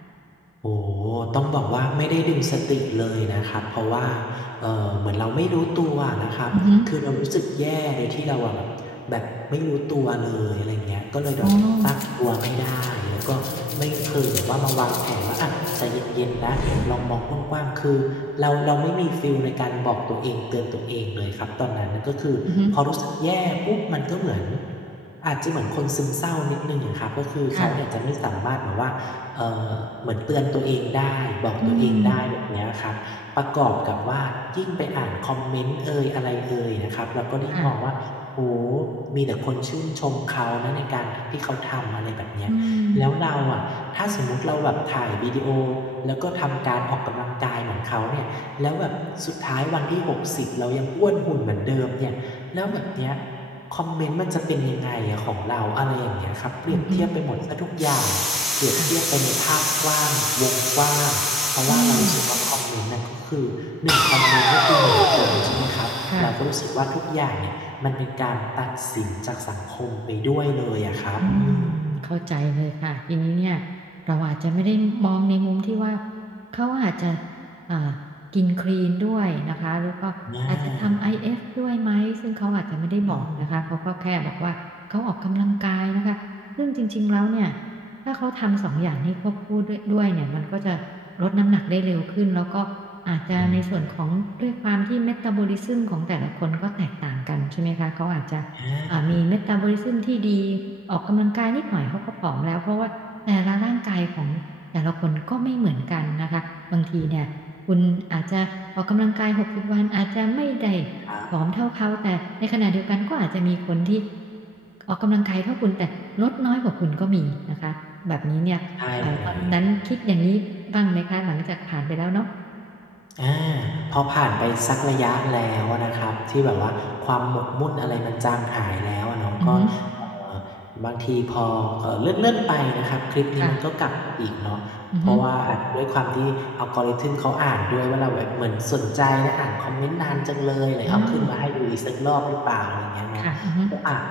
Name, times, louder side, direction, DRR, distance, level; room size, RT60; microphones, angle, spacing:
voice 1, 0.6-6.5 6.9-11.5 11.8-24.6 25.2-37.9 38.4-45.8 46.0-48.9 49.2-53.2 53.7-71.7 80.3-80.9 83.1-83.4 93.4-93.6 98.5-98.9 107.0-107.1 111.1-111.3 118.8-119.5 123.2-129.8 130.1-134.8 135.0-144.1, left 1 dB, 20° left, 1 dB, 1.2 m, -24 dB
voice 2, 6.5-6.9 11.4-11.9 22.5-22.7 27.5-27.8 31.6-32.2 37.5-37.7 42.5-43.0 56.7-57.1 58.7-58.9 61.7-62.2 66.0-66.3 71.2-73.6 74.1-76.0 76.5-77.2 77.7-78.0 78.3-80.1 80.5-84.6 84.9-86.2 86.6-87.5 88.1-90.8 91.2-92.7 93.1-98.4 98.9-100.6 100.9-102.9 103.3-104.4 104.7-106.4 106.7-107.3 107.7-108.5 108.8-110.9 111.3-114.0 114.9-115.9 116.2-117.7 118.0-118.6 119.0-122.3 129.4-129.7 133.4-133.6 134.9-135.2 140.8-141.3 143.1-143.7, right 2 dB, 25° right, 6 dB, 0.3 m, -22 dB
sound 1, 11.2-17.6, left 3 dB, 45° left, 1.1 m, -29 dB
sound 2, 57.8-62.8 63.9-66.8, left 1 dB, ahead, 0.9 m, -22 dB
17.0 x 16.0 x 4.2 m, 3.0 s
head